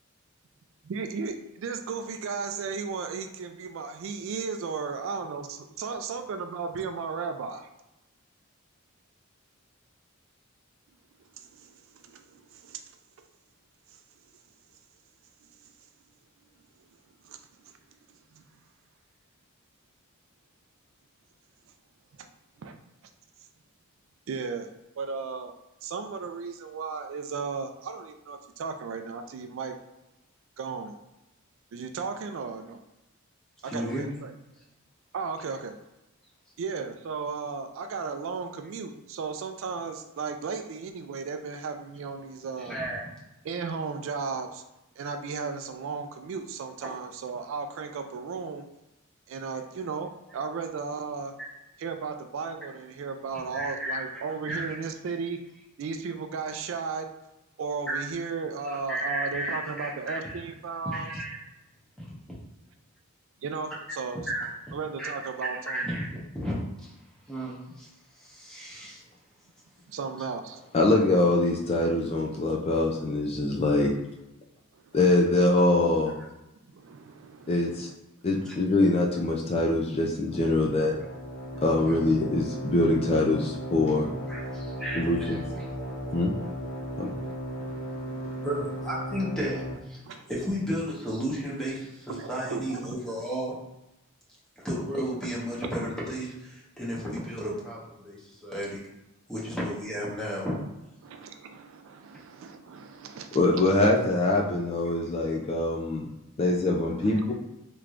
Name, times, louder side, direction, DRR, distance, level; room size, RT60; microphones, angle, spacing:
voice 1, 0.8-7.7 11.4-12.8 17.2-17.4 18.3-18.4 22.2-22.3 22.6-22.8 24.3-24.7 25.0-25.5 25.8-29.7 30.6-30.9 31.7-32.8 33.6-34.3 35.1-35.7 36.6-42.8 43.4-44.6 45.0-48.7 49.3-51.3 51.8-55.4 55.8-57.1 57.6-61.1 63.4-64.2 64.7-65.9 69.9-70.6 74.7-74.8 76.7-78.0 78.3-78.7 81.5-81.8 84.0-84.1 84.5-84.8 85.9-88.5 90.0-90.3 92.1-93.0 95.6-95.9 101.0-103.4 107.0-107.2, right 5 dB, 65° right, 6 dB, 0.3 m, -35 dB
voice 2, 33.7-34.1 42.6-43.0 46.8-46.9 51.4-51.5 53.5-54.0 54.5-54.7 57.9-58.0 58.9-60.3 60.9-61.4 62.3-62.4 64.3-64.5 65.0-65.1 65.7-66.5 66.8-66.9 67.3-67.9 68.2-69.0 78.4-78.5 84.3-85.4 88.4-89.6 89.9-90.0 90.3-93.5 94.6-98.8 99.3-100.6, equal, 5° left, -7 dB, 1.0 m, -33 dB
voice 3, 70.7-73.9 74.9-76.1 77.5-77.9 78.2-81.0 81.6-84.1 84.9-85.4 86.1-86.3 87.0-87.1 103.3-106.1 106.4-107.3, left 2 dB, 30° left, -1 dB, 0.4 m, -24 dB
sound 1, 80.3-89.7, equal, 65° left, 1.1 m, -36 dB
3.4 x 3.0 x 2.5 m, 0.94 s
head